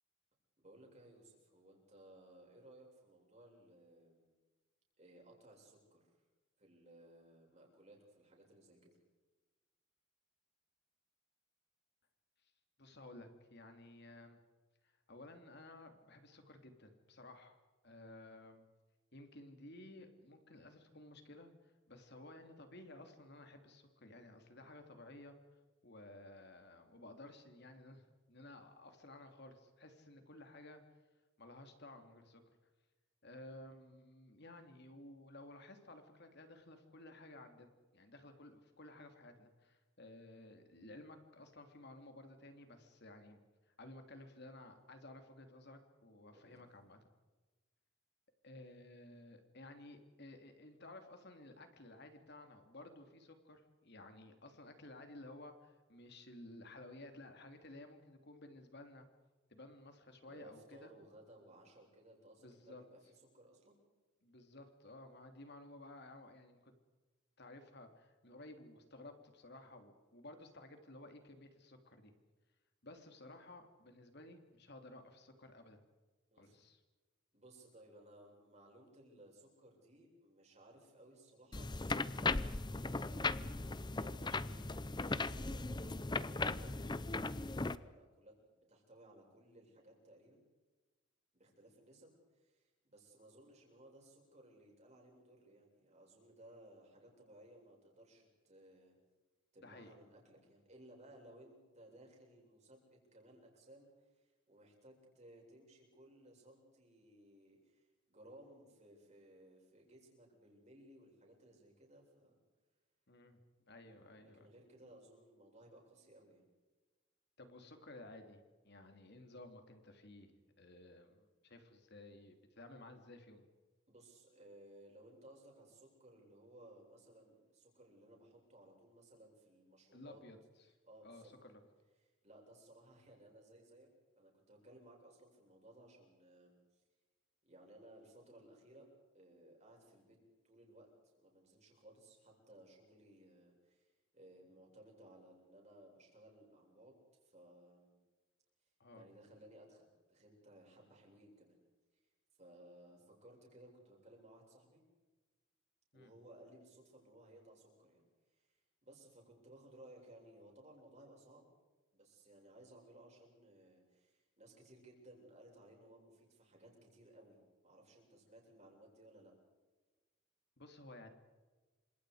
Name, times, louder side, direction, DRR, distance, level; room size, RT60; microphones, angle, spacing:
voice 1, 0.6-4.3 5.0-6.0 6.6-8.9 33.4-33.6 46.3-46.6 60.2-63.8 76.3-76.6 77.3-90.4 91.3-98.9 99.5-112.4 113.8-116.4 123.9-130.2 130.8-131.3 132.0-133.9 134.2-136.8 137.5-138.9 139.1-140.2 140.4-140.9 141.2-147.0 147.2-148.0 148.9-151.6 152.4-154.8 155.9-158.0 158.3-161.5 161.9-169.3, right 1 dB, 35° right, -1 dB, 7.7 m, -61 dB
voice 2, 12.8-14.4 15.1-17.6 17.8-18.6 19.1-25.4 25.8-30.8 31.4-32.5 33.2-43.4 43.7-47.0 48.4-59.1 59.5-60.9 62.4-62.8 64.2-66.7 67.4-72.1 72.8-75.9 76.4-76.8 99.6-99.9 113.1-113.4 113.7-114.5 117.4-123.5 129.9-130.4 130.7-130.8 131.0-131.6 148.8-149.1 155.9-156.1 170.6-171.1, left 2 dB, 55° left, 6 dB, 3.1 m, -55 dB
sound 1, 81.5-87.7, left 3 dB, 20° left, 0.6 m, -38 dB
28.5 x 26.0 x 5.1 m, 1.2 s
head